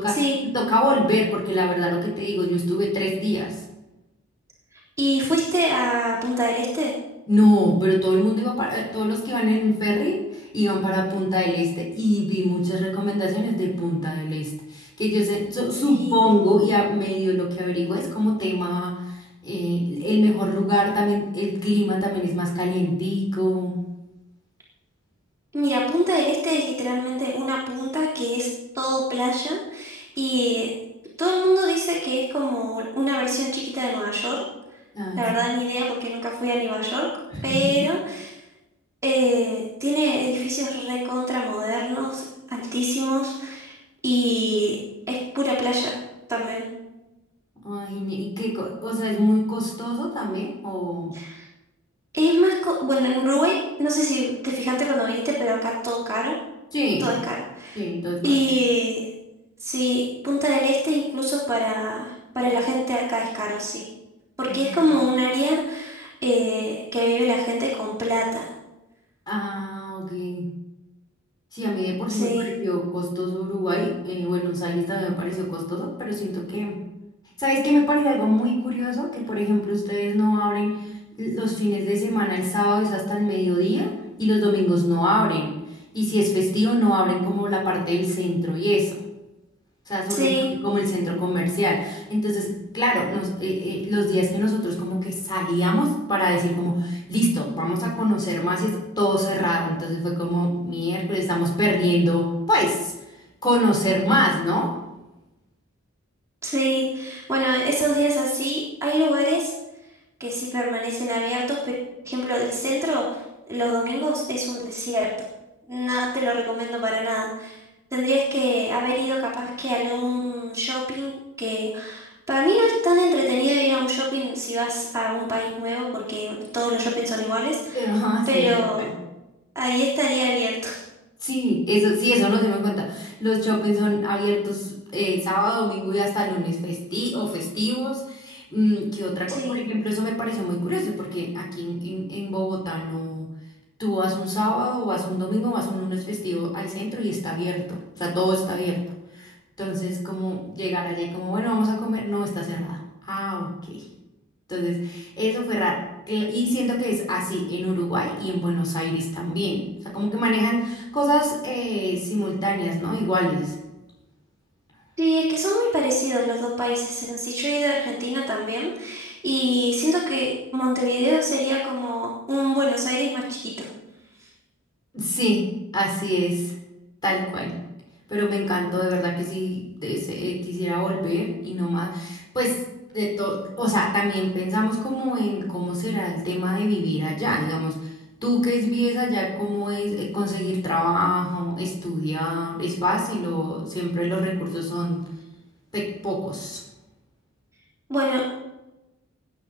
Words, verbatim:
Sí, toca volver porque la verdad lo que te digo, yo estuve tres días. ¿Y fuiste a Punta del Este? No, pero todo el mundo iba para, todos los que iban en ferry iban para Punta del Este y vi muchas recomendaciones de Punta del Este, que yo sé- su- Sí. supongo y a medio lo que averiguo es como tema, eh, el mejor lugar también, el clima también es más calientico. Mira, Punta del Este es literalmente una punta que es todo playa y todo el mundo dice que es como una versión chiquita de Nueva York. La Ah, verdad ni idea porque nunca fui a Nueva York, pero eh, tiene edificios recontra modernos, altísimos y es pura playa también. ay, ¿y qué, co- o sea, es muy costoso también? O, Es más, co- bueno, en Uruguay, no sé si te fijaste cuando viniste, pero acá todo caro, todo es sí, caro. sí, entonces claro. Y sí, Punta del Este incluso para, para la gente acá es caro, sí. Porque es como un área eh, que vive la gente con plata. Ah, ok. Sí, a mí de por sí me Sí. pareció costoso Uruguay. Eh, Buenos Aires también me pareció costoso, pero siento que, ¿sabes qué me parece algo muy curioso? Que, por ejemplo, ustedes no abren los fines de semana, el sábado es hasta el mediodía y los domingos no abren. Y si es festivo, no abren como la parte del centro y eso. O sea, solo Sí, como el centro comercial. Entonces, claro, nos- eh, eh, los días que nosotros como que salíamos para decir como, listo, vamos a conocer más y es todo cerrado. Entonces fue como, miércoles, estamos perdiendo, pues, conocer más, ¿no? sí. Bueno, esos días así, hay lugares que sí permanecen abiertos, pero, por ejemplo, el centro, los domingos es un desierto. No te lo recomiendo para nada. Tendrías que haber ido capaz que a algún shopping que para mí no es tan entretenido ir a un shopping si vas a un país nuevo porque todos los shoppings son iguales, Ajá, sí, total. pero ahí estaría abierto. Sí, eso sí, eso nos dimos cuenta. Los shoppings son abiertos eh, sábado, domingo y hasta lunes festi o festivos. Mm, ¿qué otra cosa? Por Sí, ejemplo, eso me pareció muy curioso porque aquí en, en- en Bogotá no, tú vas un sábado, vas un domingo, vas un lunes festivo al centro y está abierto. O sea, todo está abierto. Entonces, como llegar allá y como, bueno, vamos a comer, no, está cerrado. Ah, ok. Entonces, eso fue raro. Que- Y siento que es así en Uruguay y en Buenos Aires también. O sea, como que manejan cosas eh, simultáneas, ¿no? Iguales. sí, es que son muy parecidos los dos países en sí. Yo he ido a Argentina también y siento que Montevideo sería como un Buenos Aires más chiquito. Sí, así es, tal cual. Pero me encantó, de verdad que sí, dese- eh, quisiera volver y no más. Pues, de todo, o sea, también pensamos como en cómo será el tema de vivir allá, digamos, tú que vives allá, ¿cómo es eh, conseguir trabajo, estudiar? ¿Es fácil o siempre los recursos son pe- pocos? Bueno,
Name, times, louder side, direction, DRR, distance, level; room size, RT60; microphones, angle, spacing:
voice 1, 0.5-3.6 7.3-23.8 34.9-35.2 37.5-37.7 47.6-51.1 56.7-57.1 57.7-58.3 69.3-70.5 71.5-76.8 77.4-83.9 84.2-85.5 85.9-88.9 89.9-102.9 103.4-104.7 127.7-128.4 128.7-128.9 131.2-143.3 143.8-148.8 149.1-152.8 153.0-153.8 154.5-155.8 156.1-163.6 174.9-175.4 175.7-176.5 177.0-177.5 178.1-182.6 182.9-187.9 188.2-195.0 195.7-196.6, left 1 dB, 20° left, 0 dB, 4.7 m, -24 dB
voice 2, 5.0-6.9 15.9-16.3 25.5-28.5 28.7-30.7 31.2-34.4 35.2-37.1 37.4-38.4 39.0-43.8 44.0-44.8 45.1-46.0 46.3-46.7 51.1-51.5 52.1-56.4 57.0-57.8 58.2-59.0 59.6-63.9 64.4-68.5 72.1-72.5 90.2-90.5 106.4-109.5 110.2-111.7 112.0-113.2 113.5-115.1 115.7-117.6 117.9-127.9 128.3-128.9 129.6-130.9 139.3-139.6 165.0-173.7 174.2-174.3 197.9-198.2, equal, 15° right, -4 dB, 3.6 m, -24 dB
19.5 x 10.5 x 5.5 m, 0.95 s
head